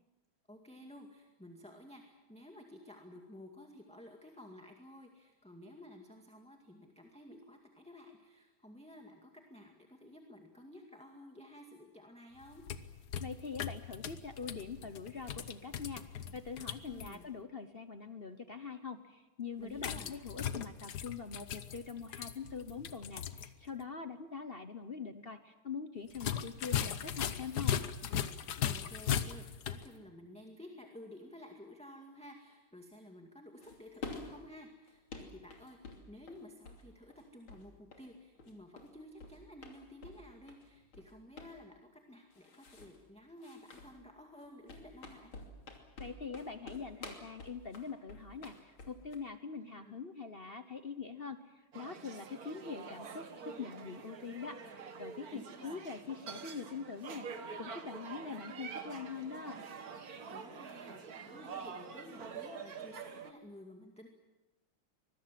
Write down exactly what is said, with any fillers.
Ok luôn, mình sợ nha, nếu mà chỉ chọn được một á thì bỏ lỡ cái còn lại thôi, còn nếu mà làm song song á thì mình cảm thấy bị quá tải đó bạn. Không biết là bạn có cách nào để có thể giúp mình cân nhắc rõ hơn giữa hai sự lựa chọn này không? Vậy thì bạn thử viết ra ưu điểm và rủi ro của từng cách nha, và tự hỏi mình là có đủ thời gian và năng lượng cho cả hai không. Nhiều người đó bạn thấy hữu ích khi mà tập trung vào một mục tiêu trong một hai tháng tư bốn tuần nè, sau đó đánh giá lại để mà quyết định coi có muốn chuyển sang mục tiêu kia và kết hợp thêm không. Ok, ok, nói chung là mình nên viết ra ưu điểm với lại rủi ro luôn ha, rồi xem là mình có đủ sức để thử hay không ha. Vậy thì bạn ơi, nếu như mà sau khi thử tập trung vào một mục tiêu nhưng mà vẫn chưa chắc chắn là nên ưu tiên cái nào đi, thì không biết là bạn có cách nào để có thể ngắn nghe bản thân rõ hơn để quyết định không ạ? Vậy thì bạn hãy dành thời gian yên tĩnh để mà tự hỏi nè, mục tiêu nào khiến mình hào hứng hay là thấy ý nghĩa hơn. Đó thường là cái tín hiệu cảm xúc quyết định việc ưu tiên đó. Rồi viết nhật ký và chia sẻ với người tin tưởng nè, cũng giúp bạn lắng nghe bản thân khách quan hơn đó. Thì mình biết bao với chia sẻ với lại người mà mình tin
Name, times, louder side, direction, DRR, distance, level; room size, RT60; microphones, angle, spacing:
voice 1, 0.5-12.7 16.9-17.3 19.6-20.1 28.7-45.3 49.6-50.0 55.3-55.8 60.3-64.1, left 1 dB, 5° left, 2 dB, 1.9 m, -53 dB
sound 1, 12.4-17.2 19.7-23.5 23.8-23.9 26.1-29.9, left 9 dB, 60° left, 1.4 m, -38 dB
voice 2, 13.2-27.8 46.0-57.3 57.6-59.6, left 5 dB, 40° left, 9 dB, 0.8 m, -44 dB
sound 2, 33.6-34.4 34.9-36.8 37.1-37.7 37.9-38.9 39.2-40.2 40.5-41.1 41.4-41.6 42.3-43.0 43.4-43.9 44.4-49.2, left 3 dB, 85° left, 3.7 m, -49 dB
sound 3, 51.7-63.3, right 5 dB, 50° right, 1.8 m, -46 dB
25.0 x 21.0 x 7.6 m, 1.1 s
omnidirectional pair, 2.2 m